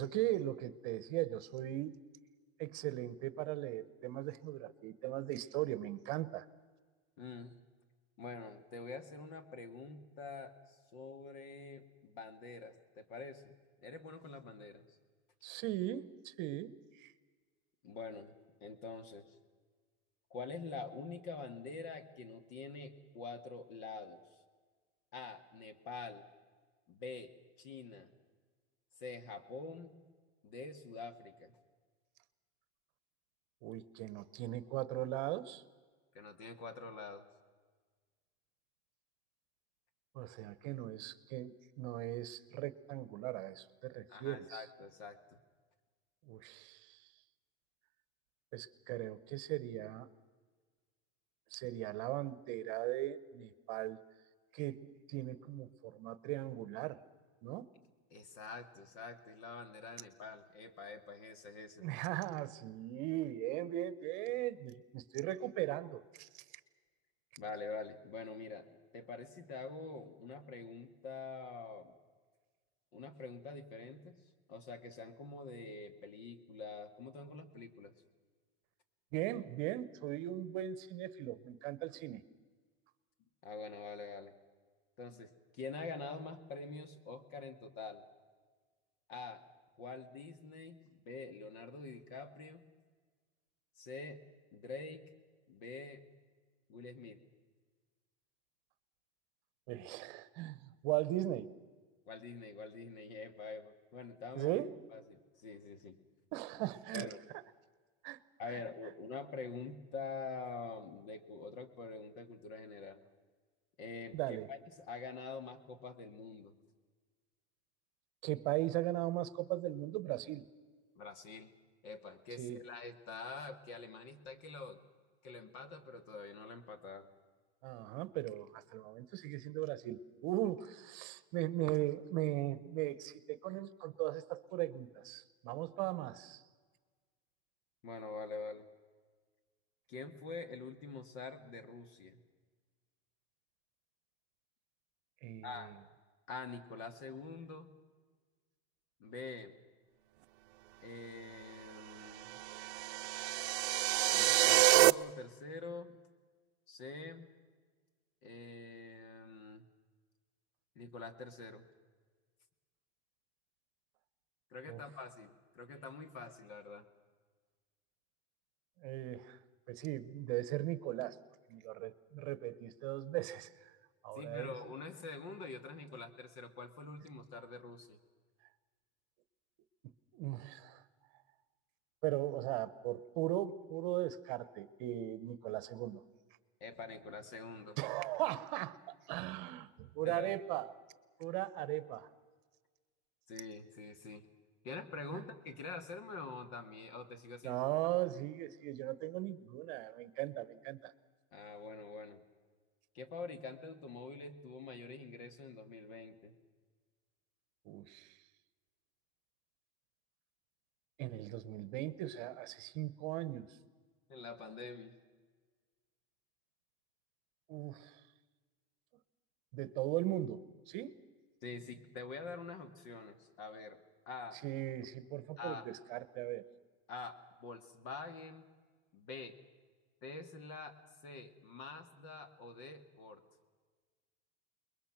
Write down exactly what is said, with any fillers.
Que lo que te decía, yo soy excelente para leer temas de geografía y temas de historia, me encanta. Mm, bueno, te voy a hacer una pregunta sobre banderas, ¿te parece? ¿Eres bueno con las banderas? Sí, sí. Bueno, entonces, ¿cuál es la única bandera que no tiene cuatro lados? A, Nepal, B, China, C, Japón, D, Sudáfrica. Uy, que no tiene cuatro lados. Que no tiene cuatro lados. O sea que no es, que no es rectangular, a eso te refieres. Ajá, exacto, exacto. Uy. Pues creo que sería, sería la bandera de Nepal, que tiene como forma triangular, ¿no? Exacto, exacto, es la bandera de Nepal. Epa, epa, es ese, es ese. Ah, sí, bien, bien, bien. Me estoy recuperando. Vale, vale. Bueno, mira, ¿te parece si te hago una pregunta, unas preguntas diferentes? O sea, que sean como de películas. ¿Cómo te van con las películas? Bien, bien. Soy un buen cinéfilo. Me encanta el cine. Ah, bueno, vale, vale. Entonces, ¿quién ha ganado más premios Oscar en total? A, Walt Disney, B, Leonardo DiCaprio, C, Drake, B, Will Smith. Walt Disney. Walt Disney, Walt Disney, epa, epa. Bueno, estaba muy fácil. Sí, sí, sí. Bueno, a ver, una pregunta, de, otra pregunta de cultura general. Eh, ¿Qué país ha ganado más copas del mundo? ¿Qué país ha ganado más copas del mundo? Brasil. Brasil, epa, que sí. la está, que Alemania está que lo, que lo empata, pero todavía no lo ha empatado. Ajá, pero hasta el momento sigue siendo Brasil. Uh, me, me, me, me excité con, el, con todas estas preguntas. Vamos para más. Bueno, vale, vale. ¿Quién fue el último zar de Rusia? Eh... A, A, Nicolás segundo, B, eh, tercero, C, eh, Nicolás tercero. Creo que está fácil, creo que está muy fácil, la verdad. Eh, pues sí, debe ser Nicolás, porque me lo re repetiste dos veces. Ahora sí, pero es... uno es segundo y otro es Nicolás tercero. ¿Cuál fue el último zar de Rusia? Pero, o sea, por puro, puro descarte, eh, Nicolás segundo. Epa, Nicolás segundo. Pura arepa, pura arepa. Sí, sí, sí. ¿Tienes preguntas que quieras hacerme o también, o te sigo haciendo? No, sigue, sigue, yo no tengo ninguna, me encanta, me encanta. Ah, bueno, bueno. ¿Qué fabricante de automóviles tuvo mayores ingresos en dos mil veinte? Uy. En el dos mil veinte, o sea, hace cinco años. En la pandemia. Uf. De todo el mundo, ¿sí? Sí, sí, te voy a dar unas opciones. A ver, A. Sí, sí, por favor, descarte, a ver. A, Volkswagen, B, Tesla, C, Mazda o D, Ford.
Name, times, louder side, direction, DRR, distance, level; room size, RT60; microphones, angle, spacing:
voice 1, 0.0-2.0 2.6-6.5 15.4-17.1 33.6-35.6 40.1-44.6 46.3-47.0 48.5-50.1 51.5-54.0 54.5-57.0 57.4-57.7 61.8-66.4 79.1-82.2 99.7-101.5 104.3-104.8 106.3-107.1 108.0-108.2 114.1-114.5 118.2-120.4 122.4-122.6 127.6-136.4 145.2-145.7 164.7-164.8 168.8-169.4 169.7-171.2 171.5-173.7 174.0-174.6 180.1-180.8 182.0-186.0 187.8-188.8 189.1-190.7 191.2-192.1 195.1-195.2 197.4-200.9 207.6-208.1 211.0-213.5 217.5-218.0 219.5-220.4 220.7-221.0 224.4-226.4, right 15 dB, 45° right, 16 dB, 1.1 m, -38 dB
voice 2, 7.2-7.5 8.2-13.5 13.8-15.0 17.8-18.3 18.6-19.3 20.3-24.2 25.1-26.2 26.9-27.3 27.6-28.1 29.0-30.0 30.4-31.6 36.1-37.2 44.1-45.4 58.1-61.9 67.4-68.7 68.9-72.0 72.9-74.2 74.5-77.9 83.4-84.3 85.0-88.0 89.1-89.4 89.8-92.6 93.8-94.2 94.5-95.0 95.5-96.0 96.7-97.2 102.1-104.6 104.9-106.0 106.9-107.2 108.4-113.0 113.8-116.5 121.0-121.5 121.8-124.8 125.2-127.1 137.8-138.7 139.9-142.2 145.4-145.7 146.3-147.7 149.0-149.5 150.8-152.3 154.1-156.0 156.7-157.3 158.2-159.7 160.8-161.7 164.5-166.9 174.1-178.0 186.6-187.8 190.0-190.3 193.3-194.3 194.6-197.6 201.3-202.2 202.9-206.3 214.1-214.9 221.4-223.8 224.1-224.4 225.4-225.7 226.9-228.4 228.9-229.3 230.0-230.8 231.0-233.2, left 4 dB, 50° left, 9 dB, 2.2 m, -46 dB
sound 1, 152.3-154.9, right 17 dB, 85° right, 0.6 m, -27 dB
28.5 x 21.5 x 6.0 m, 1.4 s
supercardioid pair, 155°, 33 cm